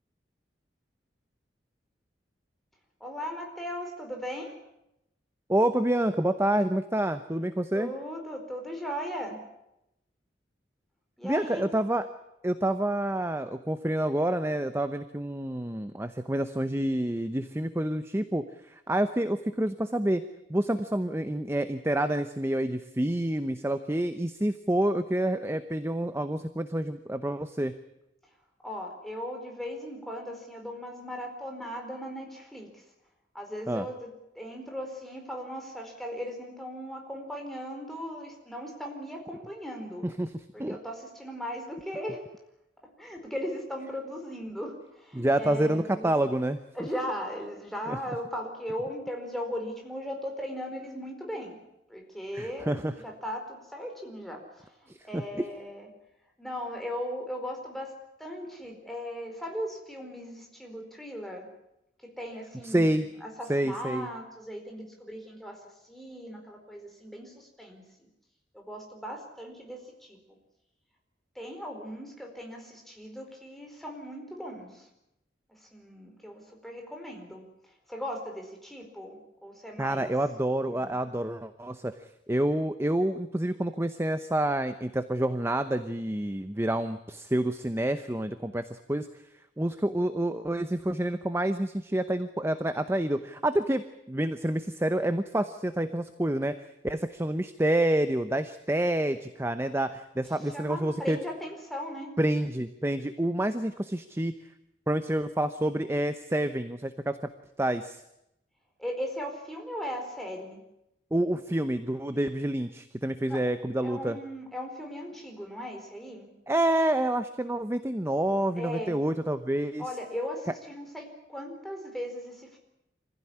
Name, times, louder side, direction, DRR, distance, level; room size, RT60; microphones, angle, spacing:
voice 1, 3.0-4.6 7.7-9.4 11.2-11.6 28.6-32.8 33.3-40.1 40.5-42.2 42.8-46.2 46.7-51.6 51.9-55.9 56.4-57.9 58.2-61.5 62.0-68.1 68.5-70.2 71.3-74.9 75.5-77.4 77.9-80.1 80.7-81.1 100.5-102.2 108.8-110.6 113.3-113.5 113.8-116.3 118.5-119.0 119.8-122.6, equal, ahead, 1 dB, 4.5 m, -38 dB
voice 2, 5.5-7.9 11.2-12.1 12.4-20.2 20.5-27.7 33.7-33.9 40.0-40.3 40.6-40.8 45.1-46.6 47.9-48.0 52.4-52.9 54.9-55.5 62.6-63.1 63.5-64.1 79.8-81.9 82.3-89.1 89.6-93.8 94.1-96.6 96.8-101.2 102.2-104.3 104.9-107.2 107.6-108.0 111.1-114.2 116.5-119.8, right 1 dB, 15° right, 10 dB, 0.8 m, -28 dB
25.5 x 15.5 x 9.9 m, 0.85 s
head